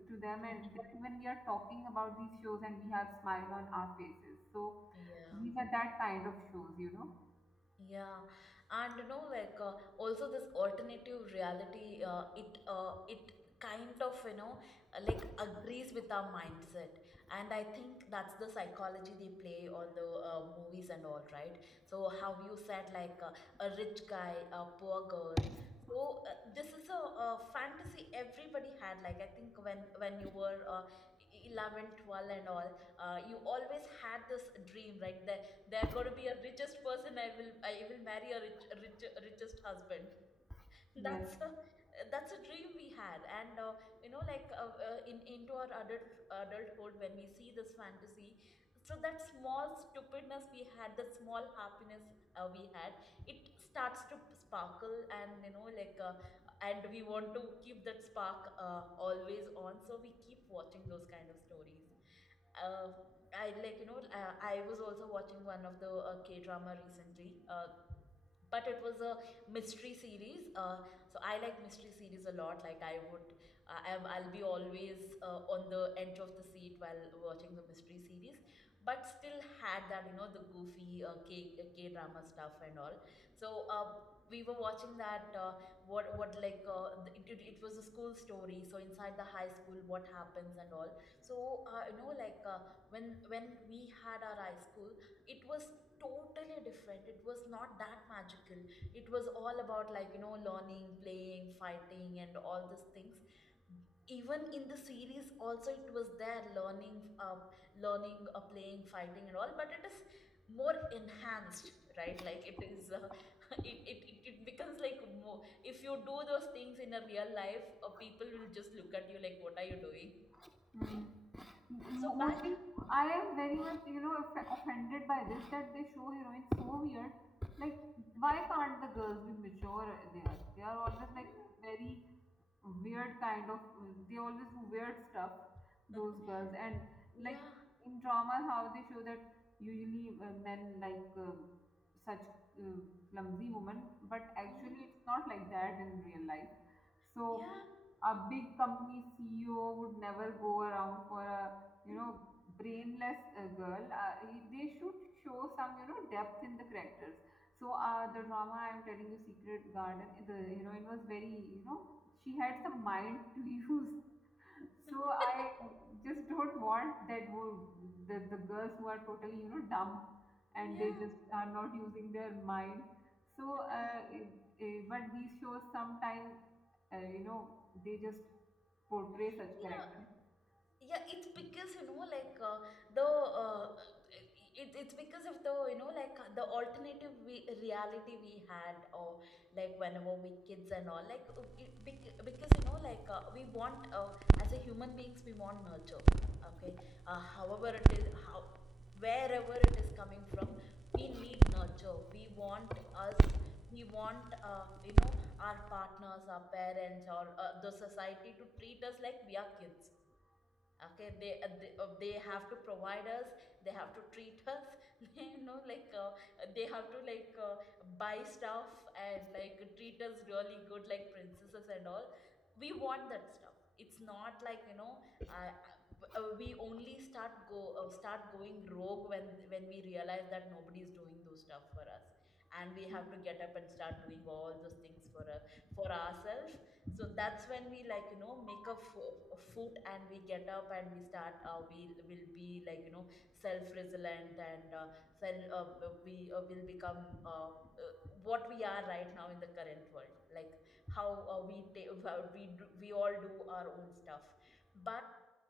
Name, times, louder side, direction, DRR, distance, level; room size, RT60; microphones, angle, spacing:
voice 1, 0.0-4.7 5.0-7.1 25.4-25.5 41.0-41.2 120.4-120.5 120.7-127.1 127.4-131.3 131.6-132.0 132.6-135.3 135.9-136.8 137.2-137.4 137.8-139.2 139.6-141.4 142.1-142.2 142.6-142.8 143.1-146.5 147.2-147.4 148.0-151.5 151.8-152.2 152.6-154.9 155.2-157.2 157.6-161.8 162.3-163.9 164.4-170.0 170.5-172.8 173.4-174.3 174.6-176.4 176.9-177.5 177.7-178.2 178.9-180.1 200.9-201.2 203.2-203.3 232.9-233.0 236.9-237.3 237.9-238.8, equal, ahead, 5 dB, 2.7 m, -43 dB
voice 2, 4.9-5.5 7.8-13.3 13.6-25.4 25.9-31.1 31.3-40.1 40.7-41.5 41.9-48.6 48.8-52.0 52.3-54.2 54.5-62.3 62.5-63.0 63.3-67.7 68.5-83.9 84.3-95.7 96.0-103.8 104.1-120.1 122.0-122.4 131.1-131.5 135.9-136.0 137.1-137.6 144.5-144.7 147.3-147.7 151.9-152.0 154.6-154.7 164.9-165.0 170.6-171.1 173.7-173.8 179.6-179.9 180.8-196.0 196.4-198.5 198.9-200.5 200.9-203.2 203.7-209.7 210.8-223.5 223.8-232.0 232.5-255.0, left 4 dB, 40° left, 9 dB, 5.1 m, -46 dB
sound 1, 191.3-205.8, right 3 dB, 30° right, 1.5 m, -36 dB
26.5 x 24.0 x 6.9 m, 1.2 s
supercardioid pair, 65°, 0 cm